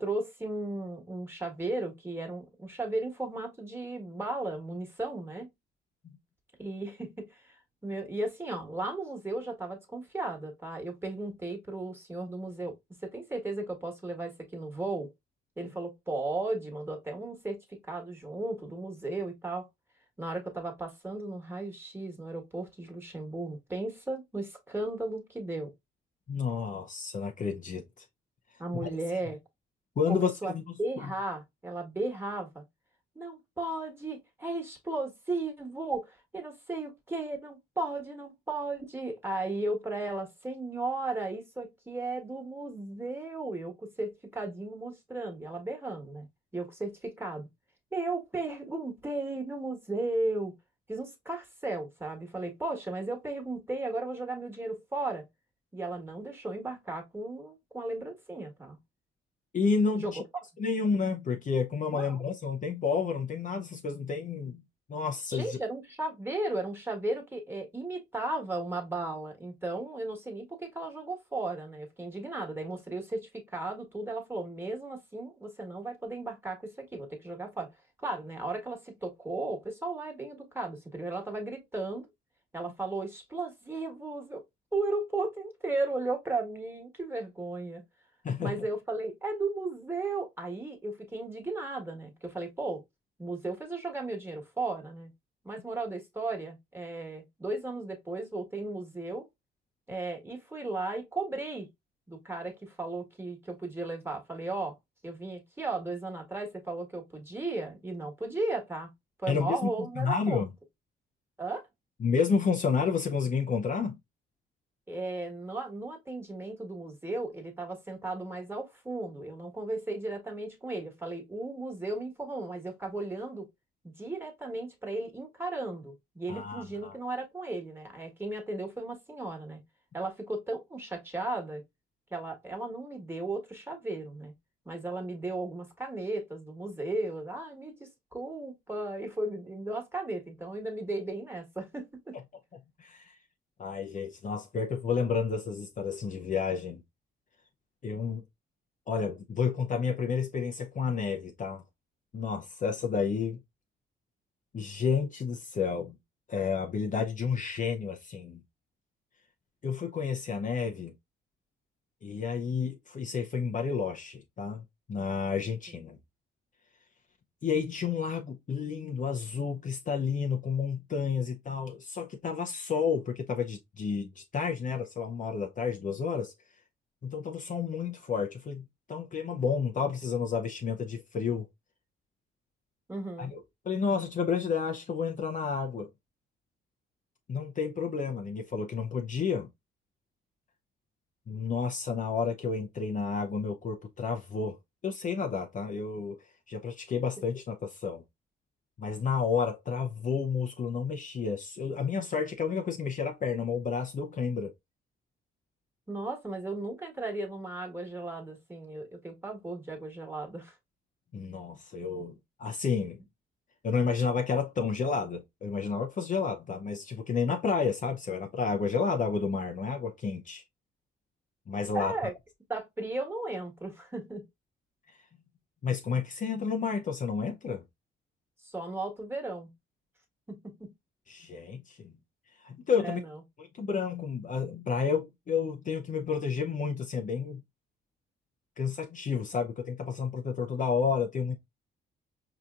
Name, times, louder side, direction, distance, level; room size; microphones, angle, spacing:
voice 1, 0.0-5.5 6.6-12.8 13.0-15.1 15.6-19.6 20.2-25.7 28.6-29.4 30.1-30.5 30.8-32.6 33.1-46.3 46.5-47.5 47.9-50.5 50.9-55.2 55.7-58.8 60.0-60.1 61.9-62.2 65.3-77.7 78.0-82.1 82.5-84.4 84.7-87.8 88.4-92.8 93.2-95.1 95.4-99.3 99.9-101.7 102.1-104.7 105.0-108.9 109.2-110.4 111.4-111.6 114.9-123.4 123.8-129.6 129.9-131.6 132.1-134.3 134.6-142.1 182.9-183.3 205.9-210.6 221.7-222.1 222.5-224.2 228.4-229.5 230.3-230.7 232.8-233.0, right 2 dB, 10° right, 1.5 m, -35 dB
voice 2, 26.3-28.1 28.8-28.9 30.0-31.1 59.5-60.2 60.6-64.6 64.9-65.6 88.2-88.6 109.3-110.5 112.0-114.0 126.3-127.0 142.8-143.2 143.6-146.8 147.8-148.2 148.9-151.6 152.1-153.4 154.5-156.0 156.3-158.4 159.6-160.9 162.0-166.0 167.4-176.3 177.0-181.5 183.2-185.9 187.3-189.5 191.3-194.6 194.8-196.2 196.5-198.0 198.8-204.5 211.1-213.0 213.6-220.4 221.5-222.0 225.6-227.6 231.1-231.9 232.4-233.0 233.4-237.4 238.6-241.4, left 5 dB, 40° left, 0.6 m, -31 dB
4.9 x 2.8 x 2.4 m
cardioid pair, 90°, 20 cm